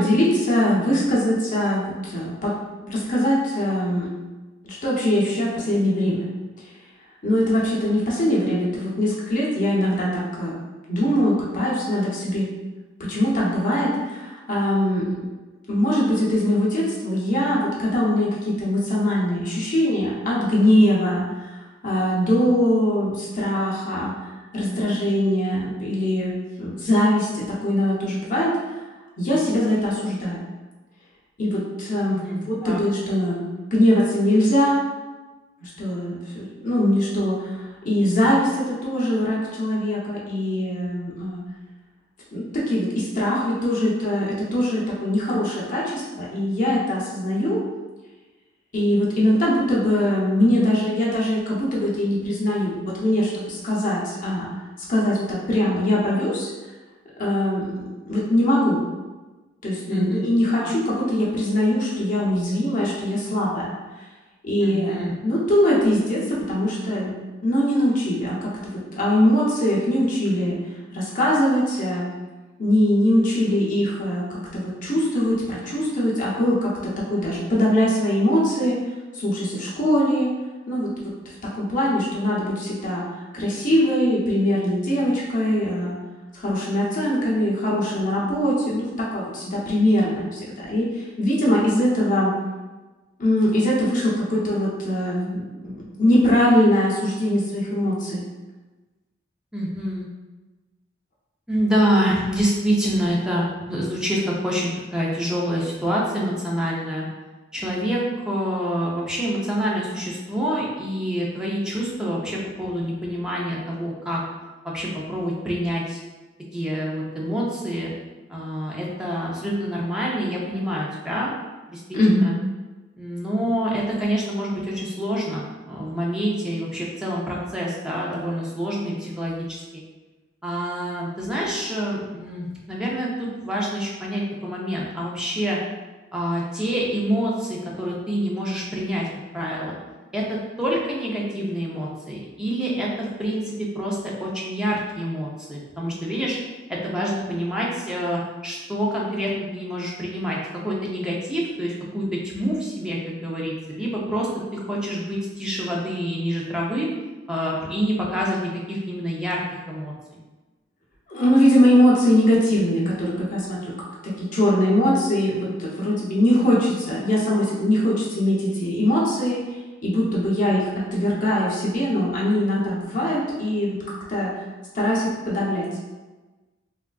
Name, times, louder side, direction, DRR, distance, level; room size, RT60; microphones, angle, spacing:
voice 1, 0.0-2.5 2.8-4.1 4.6-6.2 7.2-10.5 10.9-12.5 13.0-15.1 15.7-24.3 24.5-28.5 29.2-30.4 31.4-34.8 35.6-41.4 42.3-47.6 48.7-54.5 54.9-56.5 57.2-58.8 59.6-64.0 64.4-67.1 67.4-70.6 70.9-72.1 72.6-78.8 79.1-80.3 80.7-85.9 86.3-92.3 93.2-98.2 121.9-122.3 161.1-173.8 174.1-174.3 174.7-175.7, left 1 dB, 45° left, -5 dB, 0.7 m, -22 dB
voice 2, 32.1-32.8 59.9-60.2 60.5-60.7 64.6-65.1 99.5-100.1 101.5-107.1 107.5-114.2 114.6-116.0 116.5-117.9 118.3-121.3 121.7-122.3 123.0-129.8 130.4-135.6 136.1-139.1 139.3-139.7 140.1-146.4 146.7-156.9 157.3-159.4 159.7-159.9, equal, 5° right, -5 dB, 0.5 m, -26 dB
3.5 x 2.4 x 2.3 m, 1.2 s
head